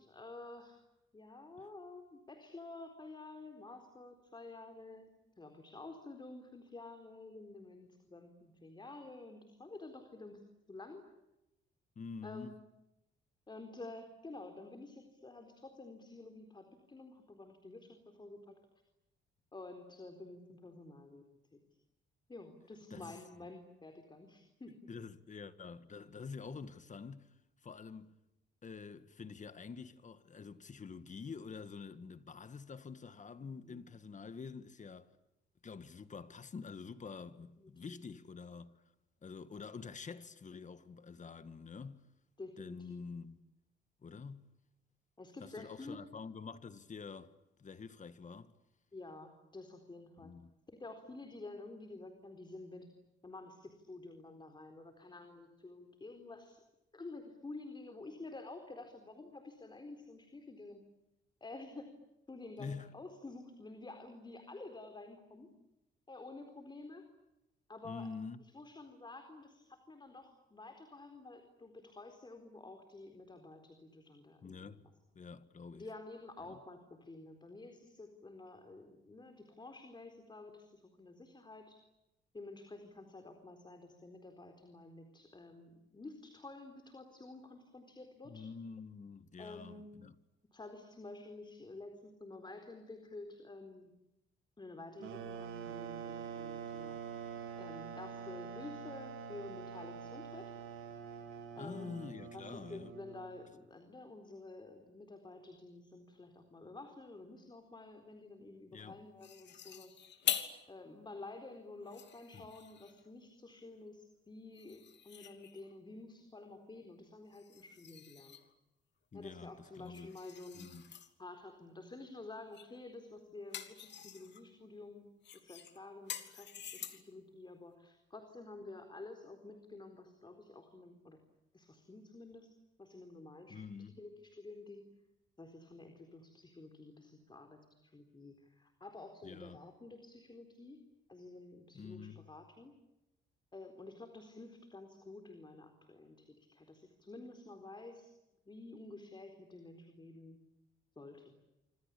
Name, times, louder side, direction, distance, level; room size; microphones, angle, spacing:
voice 1, 0.1-0.8 1.1-5.1 5.4-10.4 10.7-11.0 12.2-12.5 13.5-18.6 19.5-21.2 21.5-21.6 22.3-24.9 33.4-33.9 37.6-38.0 42.4-43.1 45.2-46.0 48.9-50.3 50.7-52.9 53.2-56.6 56.9-60.8 61.4-61.9 62.3-65.5 66.1-67.0 67.7-68.1 68.5-74.7 75.7-81.8 82.3-88.5 89.4-89.9 90.5-93.9 94.6-97.0 97.6-100.5 101.6-102.0 102.3-110.0 110.7-118.4 119.1-120.7 121.2-125.1 125.3-131.2 131.5-132.5 132.8-133.6 134.0-134.9 135.4-140.8 141.1-142.7 143.5-148.1 148.5-150.4 151.0-151.3, left 2 dB, 25° left, 4.3 m, -50 dB
voice 2, 12.0-12.5 22.9-23.2 24.9-28.1 28.6-35.1 35.6-38.7 39.2-42.1 42.6-43.4 44.0-44.5 45.4-48.5 50.2-50.5 62.6-63.0 67.8-68.4 74.4-74.8 75.1-75.9 76.5-76.6 88.2-90.2 101.6-102.9 108.7-109.0 112.3-112.5 119.1-120.2 120.5-120.9 133.5-134.0 139.2-139.6 141.7-142.2, left 5 dB, 40° left, 2.0 m, -47 dB
sound 1, 95.0-103.5, right 7 dB, 85° right, 4.7 m, -46 dB
sound 2, 109.2-110.6 111.1-111.2 111.7-113.1 114.5-115.8 117.3-118.5 119.7-121.1 122.5-122.8 123.1-124.4 125.2-127.2, left 9 dB, 60° left, 3.1 m, -44 dB
26.5 x 26.0 x 8.6 m
cardioid pair, 90°, 20 cm